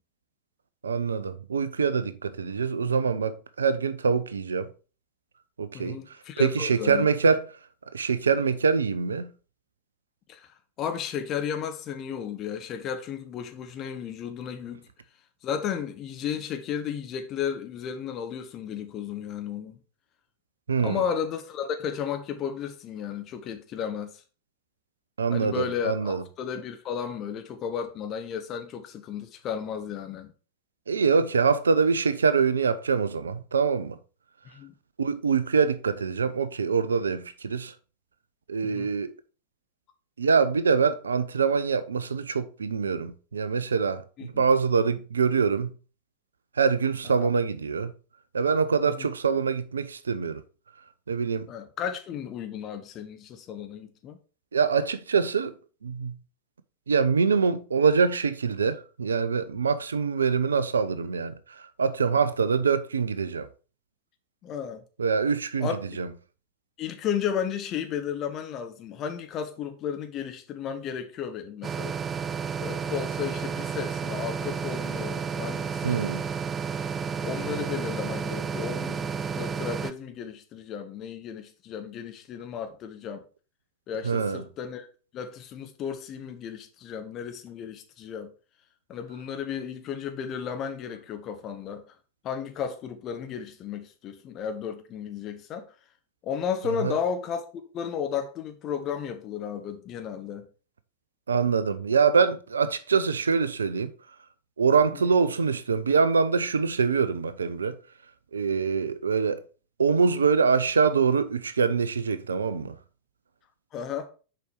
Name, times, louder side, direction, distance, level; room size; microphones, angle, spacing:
voice 1, 0.8-4.7 5.6-6.0 6.4-7.5 7.9-9.3 20.7-21.0 25.2-26.2 30.9-34.0 35.0-37.7 38.5-39.1 40.2-45.7 46.6-47.9 48.3-50.4 51.1-51.5 54.5-55.5 55.8-56.1 56.9-63.5 65.0-65.7 66.0-66.1 75.8-76.2 84.0-84.4 96.6-96.9 101.3-103.9 104.6-107.8 108.3-109.4 109.8-112.8, right 5 dB, 70° right, 0.6 m, -24 dB
voice 2, 5.7-7.1 10.3-10.5 10.8-14.9 15.4-19.8 20.8-24.2 25.3-30.3 34.4-34.7 38.6-38.9 44.2-44.3 47.0-47.3 48.8-49.1 51.5-54.2 64.4-64.8 65.6-65.8 66.8-72.0 72.6-76.2 77.2-83.2 83.9-84.9 85.1-88.3 88.9-91.8 92.2-95.7 96.2-97.4 97.7-100.5 105.0-105.2 113.7-114.0, left 8 dB, 35° left, 1.2 m, -33 dB
sound 1, 71.6-79.9, right 6 dB, 20° right, 0.5 m, -31 dB
6.9 x 5.0 x 4.5 m
figure-of-eight pair, 90°, 0 cm